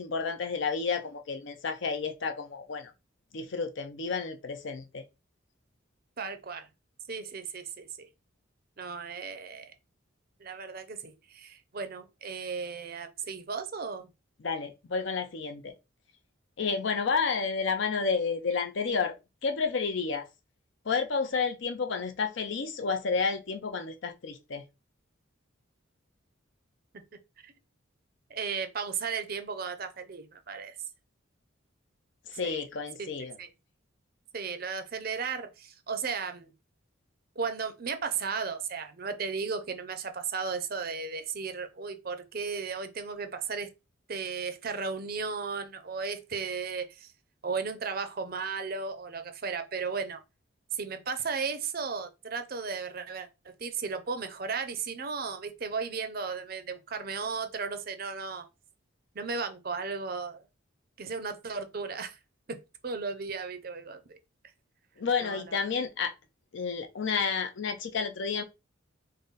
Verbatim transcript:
importantes de la vida, como que el mensaje ahí está como, bueno, disfruten, vivan el presente. Tal cual. Sí, sí, sí, sí, sí. No, eh, la verdad que sí. Bueno, eh, ¿seguís vos o...? Dale, voy con la siguiente. Eh, bueno, va de la mano de, de la anterior. ¿Qué preferirías? ¿Poder pausar el tiempo cuando estás feliz o acelerar el tiempo cuando estás triste? eh, pausar el tiempo cuando estás feliz, me parece. Sí, sí, coincido. Sí, sí, sí. Sí, lo de acelerar, o sea, cuando me ha pasado, o sea, no te digo que no me haya pasado eso de decir, uy, ¿por qué hoy tengo que pasar este, esta reunión o este, o en un trabajo malo o lo que fuera? Pero bueno, si me pasa eso, trato de revertir si lo puedo mejorar y si no, viste, voy viendo de, de buscarme otro, no sé, no, no, no me banco algo que sea una tortura. Todos los días, viste, me conté. Bueno, no, y no. También una, una chica el otro día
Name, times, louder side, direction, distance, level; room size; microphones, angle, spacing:
voice 1, 0.0-2.9 3.3-5.0 14.4-15.7 16.6-19.1 19.4-20.3 20.9-24.6 32.3-33.3 65.0-66.1 66.5-68.4, left 5 dB, 60° left, 0.5 m, -31 dB
voice 2, 6.2-6.7 7.1-8.1 8.8-9.7 10.4-14.1 27.4-27.5 28.3-30.8 32.4-32.7 33.0-33.1 33.4-33.5 34.3-36.5 37.4-43.7 44.1-47.1 47.4-50.2 50.7-58.5 59.1-60.4 61.0-62.2 62.5-64.2 65.2-65.6, right 5 dB, 45° right, 0.5 m, -35 dB
3.7 x 2.1 x 3.9 m
head